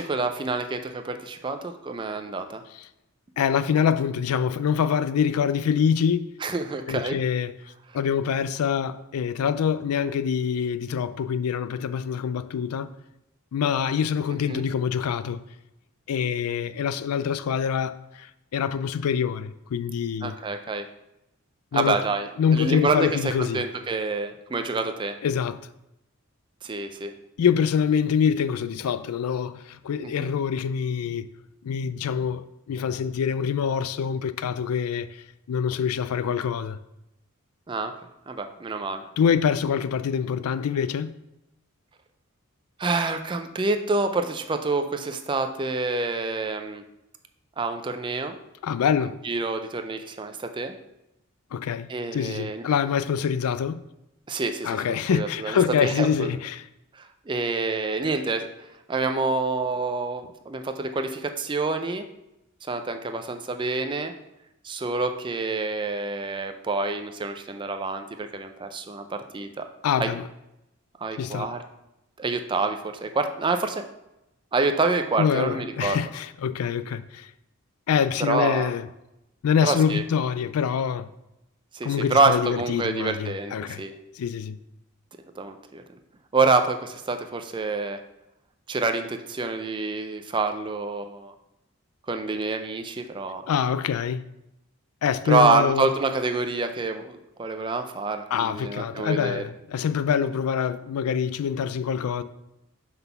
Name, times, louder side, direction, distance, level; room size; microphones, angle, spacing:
voice 1, 0.0-2.6 6.4-7.2 14.5-14.6 20.2-20.9 21.7-25.1 26.6-27.1 30.0-30.3 37.7-37.9 38.3-39.1 42.8-46.8 47.6-48.4 49.2-50.7 51.9-52.7 54.3-56.3 56.9-62.1 62.7-64.1 64.6-69.6 70.0-70.1 71.0-71.6 72.2-73.8 74.5-76.0 78.2-78.7 79.6-80.0 81.7-83.9 85.4-85.8 86.3-88.0 88.7-91.3 92.1-93.5 95.3-99.4, right 3 dB, 20° right, 0.4 m, -27 dB
voice 2, 3.4-6.3 6.9-7.5 7.9-12.9 13.5-15.4 16.1-20.3 21.7-22.0 22.4-23.6 25.2-25.6 27.4-31.3 31.6-35.1 35.5-36.8 39.2-41.2 48.6-49.1 51.5-53.8 54.6-56.7 69.8-70.3 71.2-71.5 75.2-77.3 77.9-78.9 79.4-81.1 81.8-83.8 84.2-84.6 93.5-94.2 95.0-95.9 98.3-102.2, left 7 dB, 90° left, 0.4 m, -25 dB
5.5 x 3.9 x 5.6 m
head